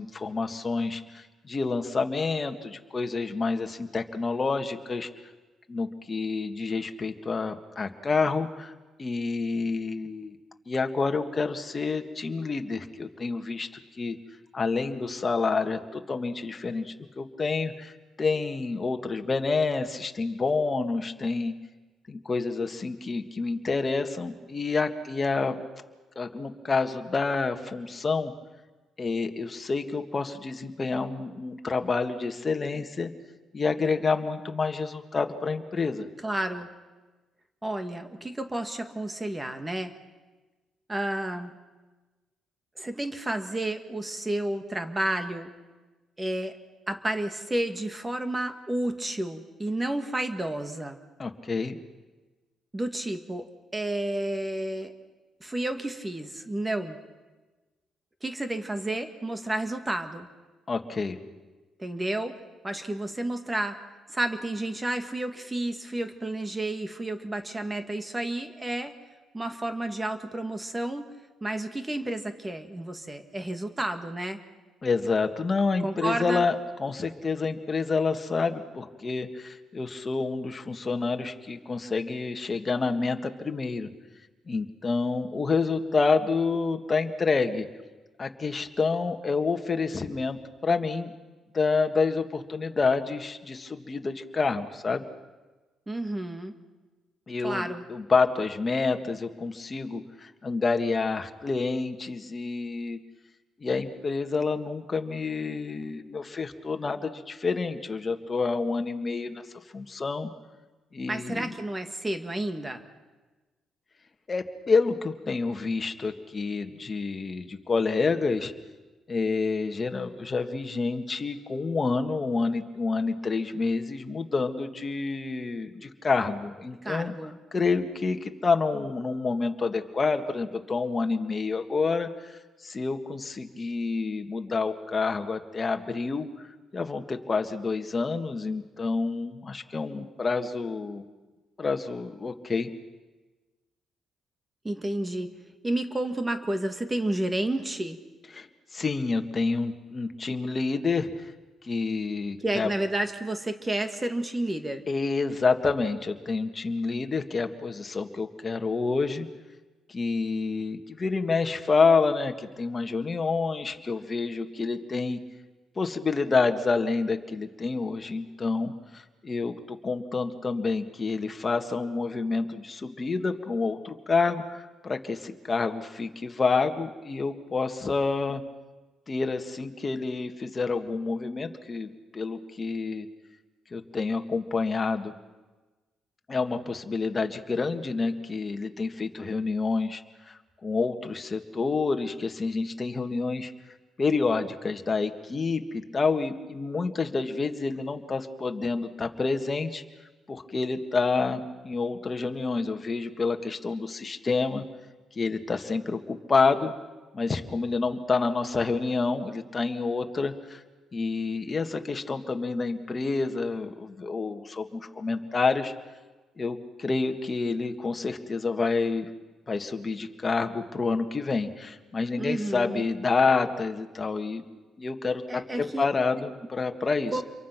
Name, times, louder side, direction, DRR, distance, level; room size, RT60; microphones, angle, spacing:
voice 1, 0.0-5.1 5.7-8.7 9.0-10.4 10.7-13.7 14.0-14.2 14.5-17.9 18.2-21.5 22.1-25.6 26.2-28.3 29.0-33.1 33.5-36.1 51.2-51.8 60.7-61.2 74.8-83.9 84.5-87.7 88.2-91.1 91.5-95.0 97.3-103.0 103.6-109.4 109.7-110.3 110.9-111.5 114.3-118.5 119.1-127.1 127.5-136.5 136.7-141.0 141.6-142.7 148.3-151.3 151.6-152.7 154.9-159.3 159.9-165.2 165.8-178.4 179.1-183.1 183.7-185.1 186.3-190.0 190.3-193.5 194.0-199.8 200.3-204.6 205.1-206.7 207.1-210.6 210.9-215.7 216.4-219.1 219.5-224.4 224.8-227.1, left 4 dB, 30° left, 6 dB, 1.8 m, -28 dB
voice 2, 36.2-36.7 37.6-39.9 40.9-41.5 42.8-45.5 46.2-46.6 46.9-51.0 52.7-54.9 55.4-57.0 58.2-60.3 61.8-62.4 62.6-63.8 64.1-68.9 69.3-71.1 71.4-74.4 75.8-76.4 95.9-96.6 97.4-97.8 111.1-112.8 126.8-127.4 144.6-145.3 145.6-148.0 152.4-154.8 222.2-222.8 225.3-225.8 227.1-227.2, right 1 dB, 20° right, 7 dB, 2.0 m, -31 dB
28.5 x 23.5 x 6.0 m, 1.2 s
cardioid pair, 90°, 0 cm